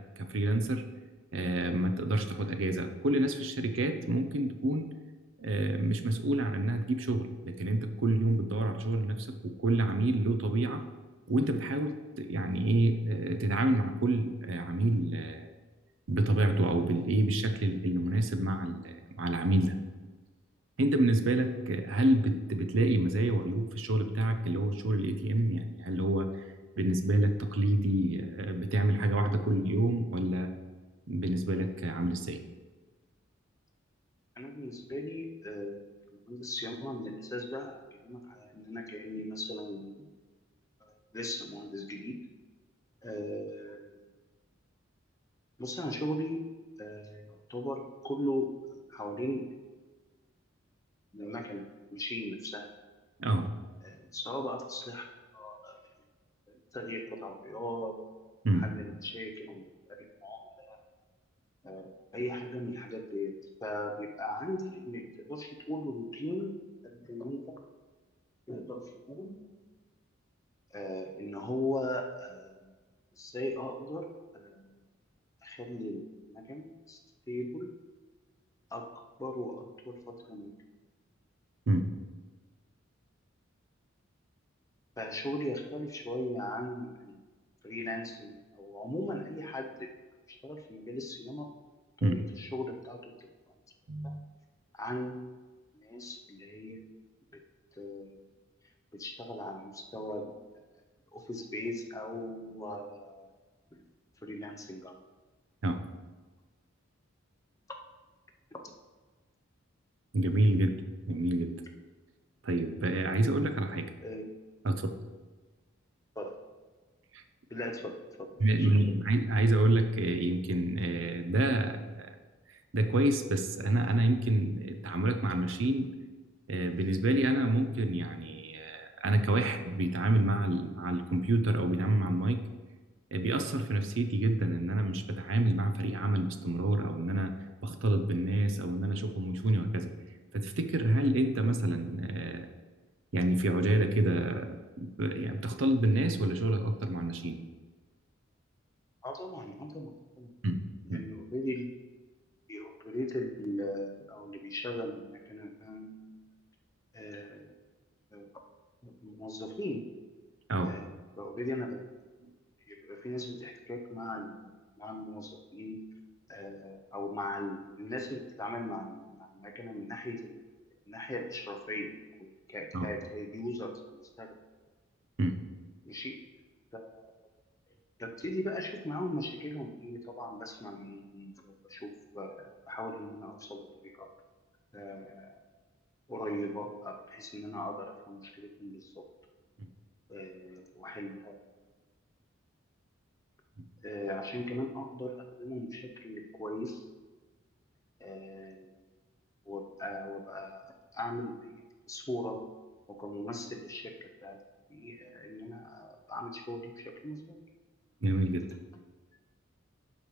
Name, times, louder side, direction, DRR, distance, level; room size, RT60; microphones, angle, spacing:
voice 1, 0.2-0.8 1.3-4.9 5.4-10.8 11.3-15.5 16.1-19.7 20.8-26.5 26.8-30.5 31.1-32.4 53.2-53.5 58.4-58.7 81.7-81.9 92.0-92.2 93.9-94.2 105.6-105.8 110.1-110.7 111.1-111.5 112.4-113.9 114.6-114.9 117.1-117.2 118.4-122.1 122.7-125.9 126.5-132.4 133.1-137.3 137.6-139.9 140.3-142.5 143.1-147.4 150.4-150.6 150.9-151.0 160.5-160.7 172.7-172.9 175.2-175.3 189.6-189.7 208.0-208.4, right 1 dB, 70° right, 8 dB, 0.7 m, -28 dB
voice 2, 34.4-40.1 40.8-42.2 43.0-44.1 45.6-46.4 46.8-49.4 51.1-51.6 51.9-52.7 53.8-55.1 55.3-55.8 56.5-58.0 58.5-59.7 60.2-60.8 61.6-63.3 63.6-67.6 68.5-69.4 70.7-72.7 73.2-74.1 74.3-74.8 75.4-77.0 77.3-77.7 78.7-78.9 79.2-80.5 85.0-87.2 87.6-89.9 90.4-91.5 92.0-93.3 94.0-94.1 94.7-95.2 95.7-96.9 97.8-98.2 98.9-100.4 101.1-103.3 103.7-103.8 104.2-105.0 108.5-108.7 114.0-114.2 116.2-116.4 117.5-118.3 118.6-119.0 149.0-150.3 150.9-151.7 152.5-156.3 156.9-157.5 158.1-158.3 158.8-159.8 160.6-161.8 162.7-165.9 166.3-170.4 170.9-171.9 172.2-174.4 175.9-176.2 176.7-177.1 178.0-184.1 184.7-185.4 186.1-189.0 190.1-191.4 193.8-196.8 198.0-198.8 199.5-201.5 201.9-202.4 202.9-204.4 204.7-207.4, left 1 dB, 15° left, 3 dB, 0.7 m, -39 dB
11.5 x 5.2 x 3.2 m, 1.3 s
head